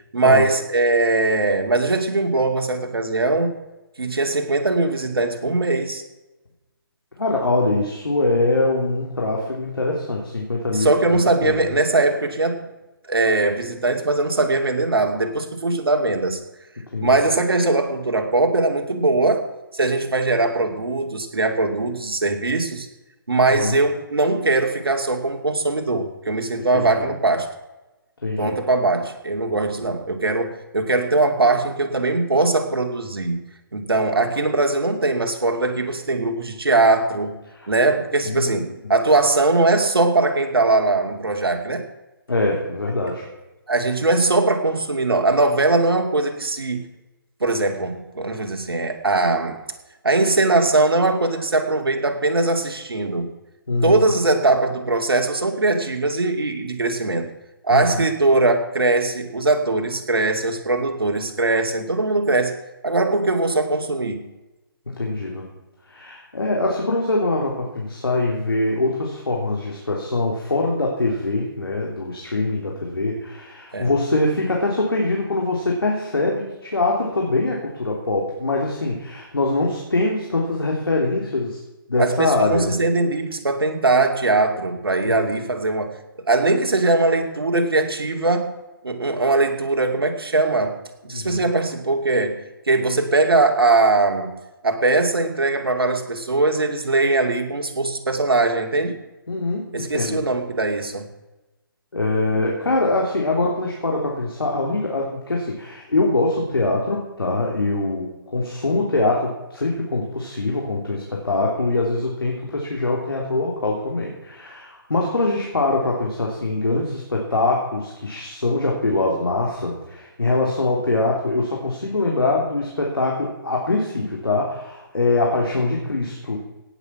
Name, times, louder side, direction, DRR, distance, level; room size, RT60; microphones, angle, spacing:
voice 1, 0.1-3.6 4.0-6.0 10.7-12.7 13.1-16.4 17.0-19.5 19.7-22.9 23.3-27.5 28.4-33.4 33.7-37.4 37.7-41.9 43.7-46.9 47.4-49.6 50.0-53.3 53.8-57.3 57.6-62.5 62.8-64.3 73.7-73.9 82.0-86.0 86.3-88.6 88.8-94.4 94.6-99.0 99.7-101.1, right 2 dB, 80° right, 4 dB, 2.6 m, -20 dB
voice 2, 7.2-11.6 16.9-17.2 23.5-23.8 26.7-27.1 28.2-28.6 37.5-37.7 38.3-38.9 42.3-43.3 53.7-54.1 57.7-57.8 64.9-65.5 65.9-81.6 81.9-82.8 85.0-85.1 91.1-91.4 99.3-100.2 101.9-126.4, left 2 dB, 85° left, -1 dB, 3.4 m, -23 dB
17.5 x 8.4 x 6.0 m, 1.0 s
figure-of-eight pair, 145°, 12 cm